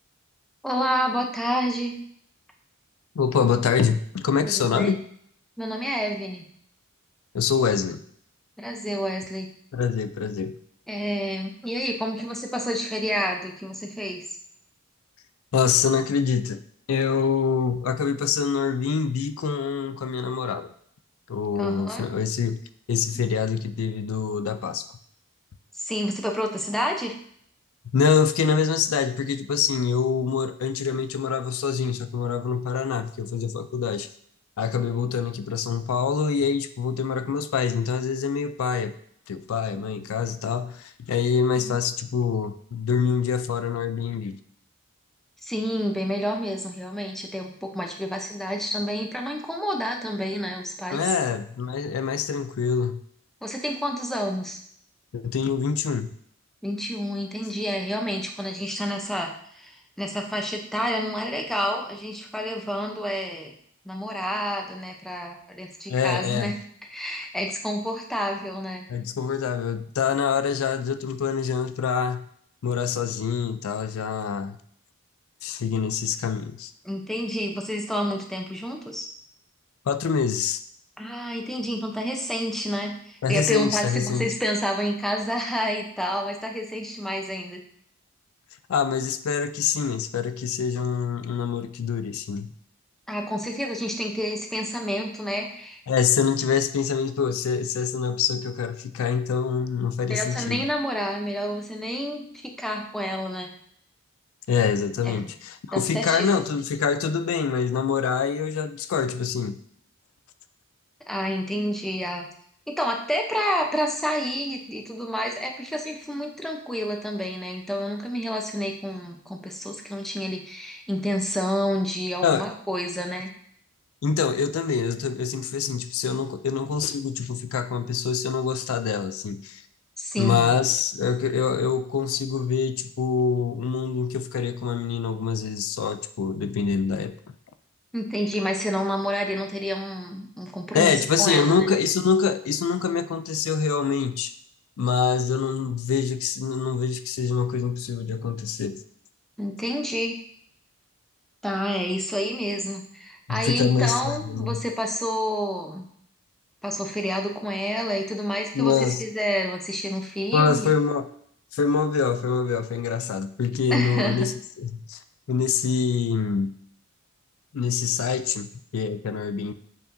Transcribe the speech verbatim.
Olá, boa tarde. Opa, boa tarde. Como é que é o seu Tudo nome? bem? Meu nome é Evelyn. Eu sou Wesley. Prazer, Wesley. Prazer, prazer. É, E aí, como que você passou de feriado? O que você fez? Nossa, você não acredita. Eu acabei passando no Airbnb com, com a minha namorada. O, final- Aham. esse, esse feriado que teve do, da Páscoa. Sim, você foi para outra cidade? Não, eu fiquei na mesma cidade, porque, tipo assim, eu mor... antigamente eu morava sozinho, só que eu morava no Paraná, porque eu fazia faculdade. Aí acabei voltando aqui pra São Paulo e aí, tipo, voltei a morar com meus pais. Então, às vezes é meio paia, ter pai, mãe em casa e tal. E aí é mais fácil, tipo, dormir um dia fora no Airbnb. Sim, bem melhor mesmo, realmente. Ter um pouco mais de privacidade também, para não incomodar também, né, os pais. É, mais, é mais tranquilo. Você tem quantos anos? Eu tenho vinte e um. Vinte e um, entendi. É, realmente, quando a gente tá nessa, nessa faixa etária, não é legal a gente ficar levando é, namorado, né, pra, pra dentro de casa, É, né? é, É desconfortável, né? é desconfortável. Tá na hora já de eu tô me planejando pra morar sozinho e tal, já seguindo esses caminhos. Entendi. Vocês estão há muito tempo juntos? Quatro meses. Ah, entendi. Então tá recente, né? Tá Eu ia recente, perguntar tá se vocês recente. pensavam em casar e tal, mas tá recente demais ainda. Ah, mas espero que sim, espero que seja um, um namoro que dure, sim. Ah, com certeza a gente tem que ter esse pensamento, né? É, se eu não tivesse pensamento, pô, se, se essa não é a pessoa que eu quero ficar, então não faria Melhor você nem sentido. namorar, melhor você nem ficar com ela, né? É, É, exatamente. tá Não, ficar, não, certíssimo. tudo, ficar tudo bem, mas namorar aí eu já discordo, tipo assim. Ah, entendi. Ah. Então, até pra, pra sair e tudo mais, é porque eu sempre fui muito tranquila também, né? Então, eu nunca me relacionei com, com pessoas que não tinham ali intenção de alguma Não, coisa, né? então, eu também, eu, ta- eu sempre fui assim, tipo, se eu não, eu não consigo, tipo, ficar com uma pessoa se eu não gostar dela, assim. Sim. Mas eu, eu, eu consigo ver, tipo, um mundo em que eu ficaria com uma menina algumas vezes só, tipo, dependendo da época. Entendi, mas você não namoraria, não teria um, um É, compromisso tipo com assim, eu ela, nunca, né? isso nunca, isso nunca me aconteceu realmente, mas eu não vejo que, se- não vejo que seja uma coisa impossível de acontecer. Entendi. Tá, é isso aí mesmo. Aí Ficar mais então estável. você passou passou feriado com ela e tudo mais. O que vocês Nossa, fizeram? Assistiram um nossa, foi filme? uma, foi uma B O, foi uma B O, foi engraçado, porque no, nesse, nesse, nesse site, que é, que é no Airbnb,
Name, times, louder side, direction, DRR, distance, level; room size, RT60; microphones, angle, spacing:
voice 1, 0.6-2.0 4.5-4.9 5.6-6.4 8.6-9.5 10.9-14.3 21.6-22.1 25.7-27.2 41.6-41.8 45.4-51.1 53.4-54.6 56.6-63.5 63.9-66.6 66.9-68.9 76.8-79.1 81.0-87.6 93.1-95.8 100.1-103.5 105.0-105.3 105.7-106.3 111.1-112.3 112.7-123.3 130.0-130.6 137.9-141.5 149.4-150.2 151.4-155.9 156.6-160.7 163.7-164.3, equal, ahead, 1 dB, 0.6 m, -29 dB
voice 2, 3.2-5.0 7.3-8.0 9.7-10.6 15.5-16.6 16.9-20.7 21.3-22.6 22.9-24.9 27.9-34.1 34.6-39.0 39.3-44.4 50.9-53.0 55.1-56.1 65.9-66.5 68.9-72.2 72.6-74.6 75.4-76.7 79.9-80.6 83.2-84.3 88.7-92.5 95.9-100.6 104.5-109.6 122.2-122.5 124.0-129.6 130.2-137.3 140.7-144.3 144.8-148.8 153.3-154.6 158.5-159.0 160.3-161.1 161.5-165.0 165.3-166.5 167.5-169.5, left 6 dB, 75° left, 12 dB, 0.4 m, -25 dB
7.7 x 4.9 x 2.6 m, 0.65 s
head